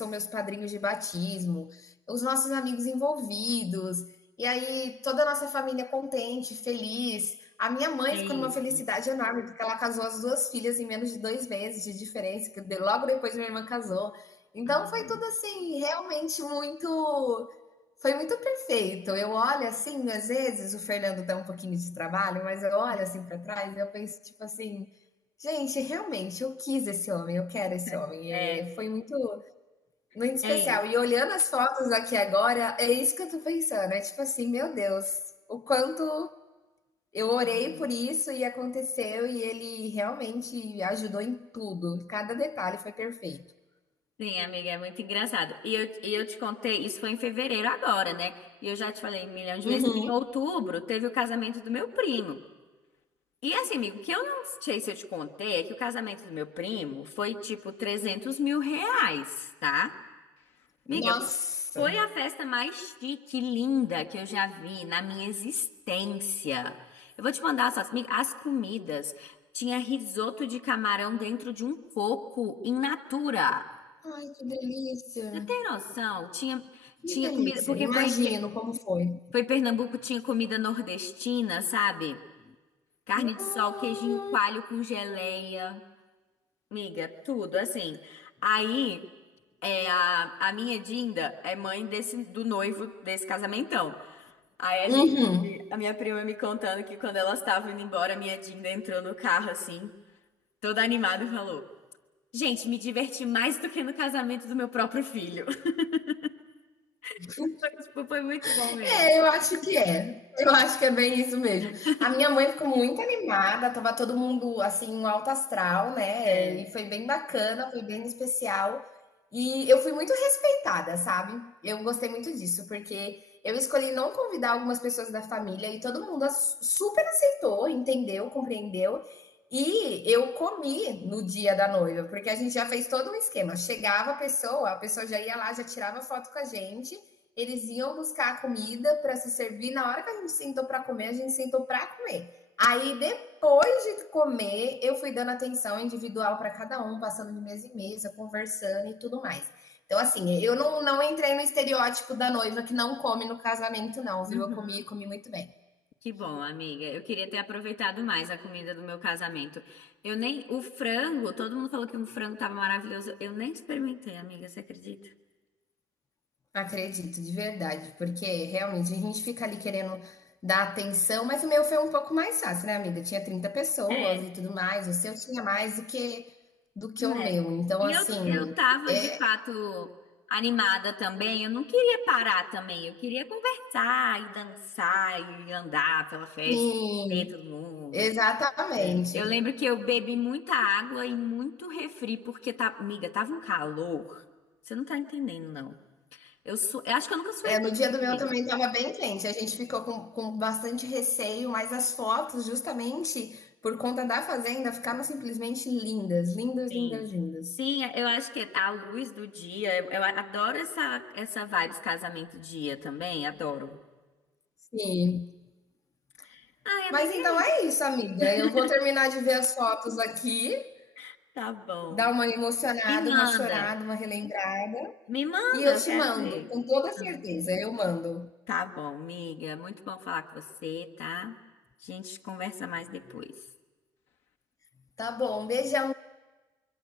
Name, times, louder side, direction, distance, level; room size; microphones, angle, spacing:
voice 1, 0.0-17.5 18.0-24.9 25.4-29.5 30.1-35.2 35.5-36.3 37.1-43.4 49.6-50.1 60.9-62.0 74.0-75.5 77.0-79.2 83.2-84.4 94.9-95.6 107.2-107.6 108.4-118.9 119.3-137.0 137.4-142.3 142.6-155.5 166.5-176.3 176.8-178.5 178.9-179.2 186.5-187.3 187.9-189.3 197.4-207.6 214.7-215.4 216.9-220.8 221.9-225.0 225.5-228.3 235.0-235.9, left 5 dB, 30° left, 0.7 m, -29 dB
voice 2, 8.1-8.8 14.7-14.9 22.9-23.0 27.9-28.0 28.3-28.6 30.4-30.8 44.2-52.4 53.4-59.9 60.9-61.2 61.8-73.6 75.3-78.3 79.3-82.2 83.1-85.8 86.7-89.0 89.6-94.3 94.6-95.0 95.4-99.9 100.6-101.6 102.3-106.3 107.0-107.2 107.6-107.7 108.0-109.0 111.6-112.0 116.2-116.6 154.3-154.8 156.0-165.1 173.9-174.2 177.0-177.4 177.8-179.9 180.3-186.6 187.1-188.1 188.8-194.2 194.7-195.7 196.2-197.6 198.1-198.2 206.7-207.0 207.6-213.8 216.2-217.4 218.2-218.7 221.0-222.0 222.9-223.7 225.1-226.5 227.0-227.1 228.5-231.3 231.8-233.3, left 8 dB, 70° left, 1.3 m, -31 dB
26.0 x 23.0 x 8.2 m
hypercardioid pair, 45°, 11 cm